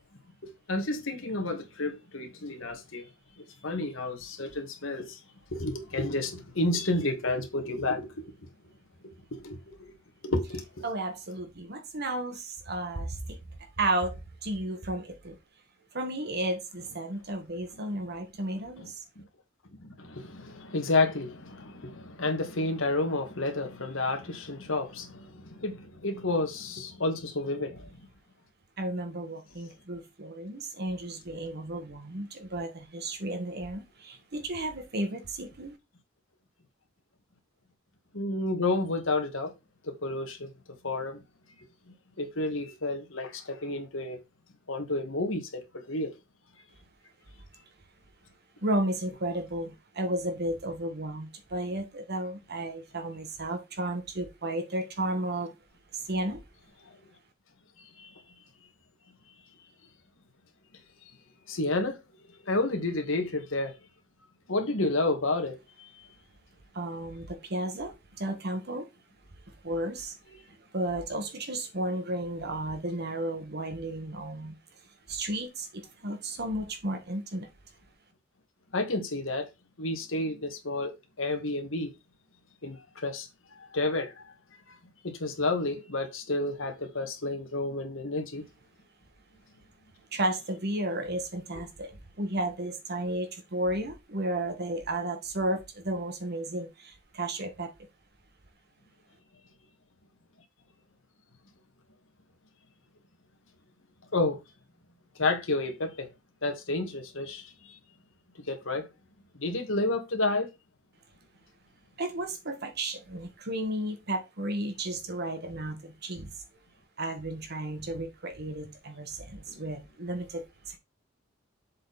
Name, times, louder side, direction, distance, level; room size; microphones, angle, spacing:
voice 1, 0.4-3.1 3.6-5.2 5.5-8.3 9.0-9.9 10.2-10.8 19.8-27.9 38.1-39.5 39.8-40.5 40.8-41.2 42.2-44.2 44.7-45.6 45.9-46.1 58.0-58.1 61.5-62.0 62.5-63.7 64.5-65.9 78.7-79.5 79.8-81.9 82.6-83.3 83.6-84.2 85.0-88.4 104.1-104.4 105.2-106.1 106.4-107.8 108.5-108.9 109.3-110.5 119.5-119.6, left 2 dB, 70° left, 1.8 m, -30 dB
voice 2, 10.8-13.4 13.8-15.4 15.9-19.0 28.8-35.8 48.6-55.5 55.9-56.4 66.7-68.9 69.5-70.2 70.7-74.5 75.1-77.5 90.1-97.7 112.0-116.3 117.0-120.8, right 1 dB, 55° right, 1.6 m, -33 dB
7.5 x 4.3 x 4.2 m
head